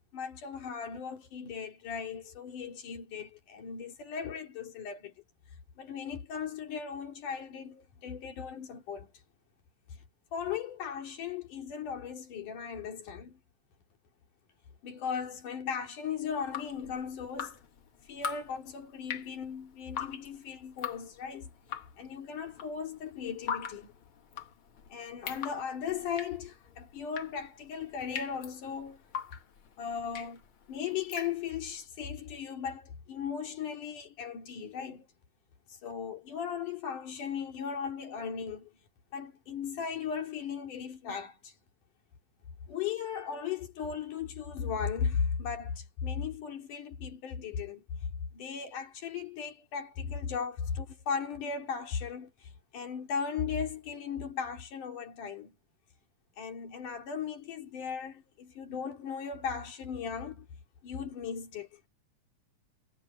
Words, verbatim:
Much of hard work he did, right? So he achieved it, and they celebrate those celebrities. But when it comes to their own child, they, they, they don't support. Following passion isn't always freedom, I understand. Because when passion is your only income source, fear also creep in, creativity feel forced, right? And you cannot force the creativity. And on the other side, a pure practical career also uh, maybe can feel sh- safe to you, but emotionally empty, right? So you are only functioning, you are only earning, but inside you are feeling very flat. We are always told to choose one, but many fulfilled people didn't. They actually take practical jobs to fund their passion and turn their skill into passion over time. And another myth is there, if you don't know your passion young, you'd missed it.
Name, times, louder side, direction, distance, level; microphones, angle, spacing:
voice 1, 0.1-5.1 5.8-9.1 9.9-10.0 10.3-13.4 14.8-17.6 18.1-21.5 22.0-23.9 24.9-29.0 29.8-30.4 30.7-35.1 35.7-38.8 39.1-41.5 42.7-47.8 48.3-55.5 56.4-60.5 60.8-61.9, left 7 dB, 85° left, 4.4 m, -37 dB
Drip, 16.3-31.8, left 7 dB, 50° left, 2.1 m, -42 dB
omnidirectional pair, 3.5 m